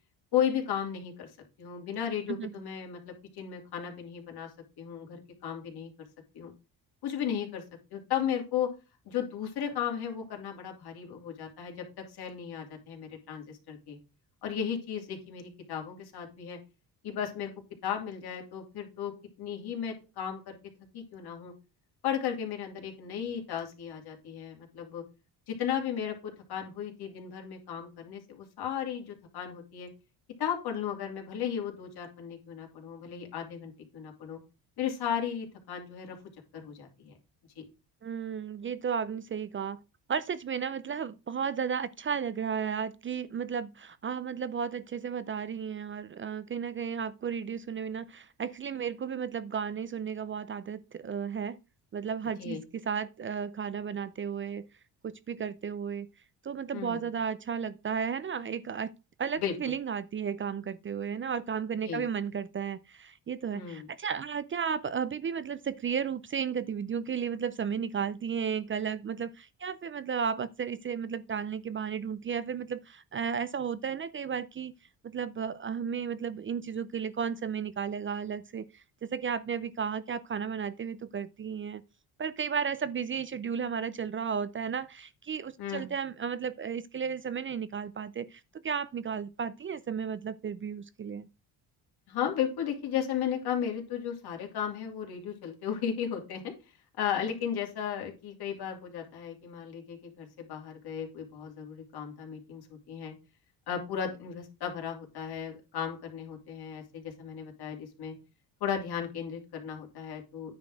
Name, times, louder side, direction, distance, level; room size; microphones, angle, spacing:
voice 1, 0.3-1.3 1.6-4.5 4.8-6.1 6.3-6.5 7.0-7.6 7.9-8.7 9.1-14.0 14.4-16.6 17.0-17.5 17.8-19.1 19.4-20.6 20.9-21.5 22.0-25.0 25.5-29.9 30.4-34.4 34.8-36.2 36.5-37.1 37.6-37.7 52.4-52.6 56.7-57.1 59.4-59.5 61.8-62.0 63.5-63.9 85.6-85.9 92.1-96.5 97.0-103.1 103.7-108.1 108.6-110.6, left 8 dB, 70° left, 2.8 m, -35 dB
voice 2, 38.0-39.8 40.1-51.6 51.9-54.7 55.0-56.1 56.4-58.9 59.2-74.7 75.0-81.8 82.2-91.3, right 7 dB, 30° right, 0.5 m, -34 dB
9.6 x 4.0 x 6.1 m
cardioid pair, 105°, 40 cm